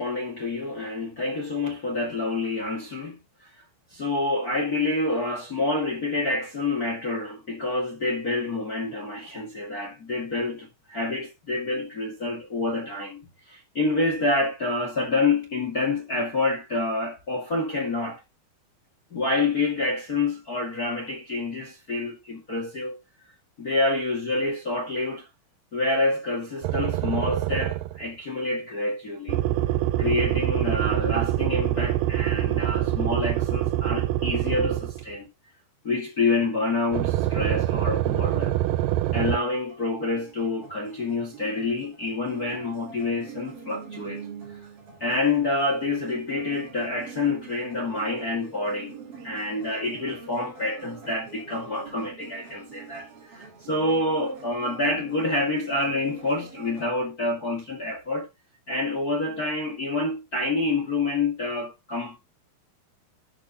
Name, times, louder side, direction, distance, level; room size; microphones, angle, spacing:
voice 1, 0.0-3.5 3.9-18.2 19.1-23.0 23.6-25.3 25.7-29.4 30.0-35.3 35.8-38.6 39.1-44.2 44.5-44.6 45.0-48.9 49.2-58.3 58.7-62.2, left 2 dB, 30° left, 2.0 m, -27 dB
sound 1, 26.6-28.1 29.3-35.1 36.9-39.4, right 14 dB, 80° right, 2.0 m, -25 dB
sound 2, 39.4-56.9, right 5 dB, 45° right, 2.4 m, -44 dB
12.0 x 5.0 x 4.1 m
omnidirectional pair, 4.5 m